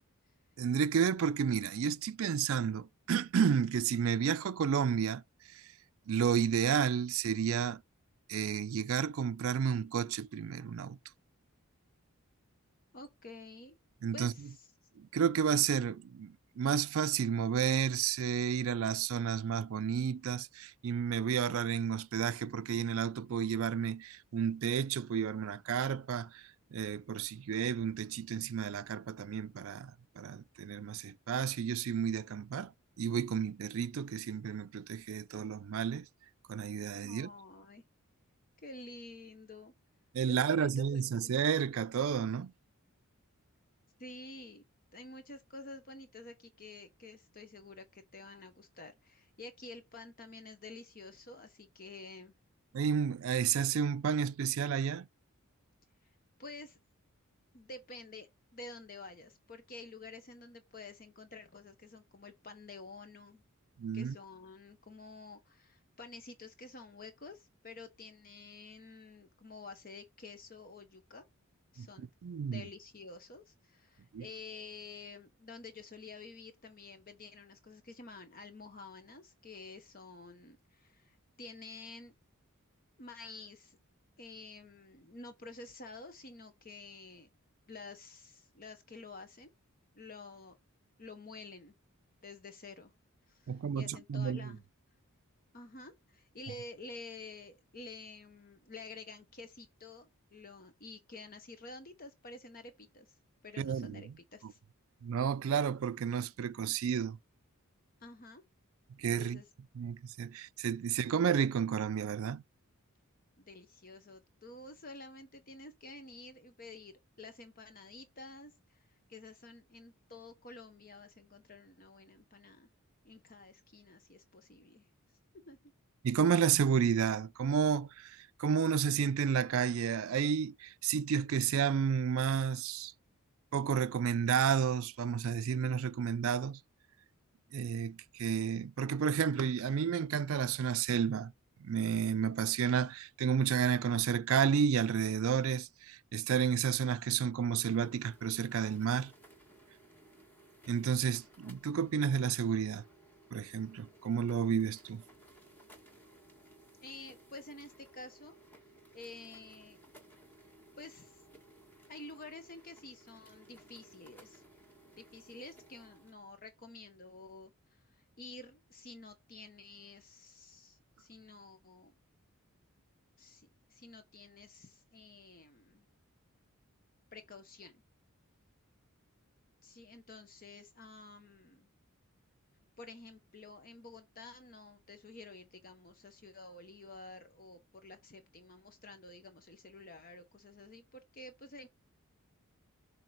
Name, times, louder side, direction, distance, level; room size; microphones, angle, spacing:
voice 1, 0.6-5.2 5.5-5.6 6.1-7.8 8.3-11.0 14.0-14.3 15.0-26.4 26.7-32.7 33.0-36.1 36.5-37.3 40.1-42.5 52.7-55.1 63.8-64.2 71.8-72.6 74.1-74.2 93.5-94.5 103.6-104.1 105.0-107.2 109.0-109.4 109.8-112.4 126.0-132.9 133.5-136.6 137.5-141.3 141.6-149.1 150.7-152.8 153.3-155.0, right 7 dB, 65° right, 0.4 m, -31 dB
voice 2, 12.9-13.8 14.1-14.7 37.0-37.8 38.6-39.7 40.2-41.3 44.0-44.7 44.9-52.3 56.4-56.8 57.5-63.4 63.9-71.3 71.7-72.1 72.5-82.1 83.0-83.8 84.2-87.3 87.7-89.5 89.9-90.6 91.0-91.7 92.2-92.9 93.3-94.6 95.5-100.1 100.3-103.1 103.4-104.6 108.0-108.4 109.0-109.5 113.4-122.7 123.0-124.9 125.5-125.6 156.8-158.3 158.9-159.8 160.8-161.2 161.9-164.4 165.0-171.9 173.2-175.8 177.1-177.7 179.6-181.7 182.8-191.7, left 3 dB, 40° left, 0.9 m, -50 dB
sound 1, 147.5-166.1, right 2 dB, 10° left, 1.4 m, -60 dB
7.4 x 2.9 x 5.4 m
head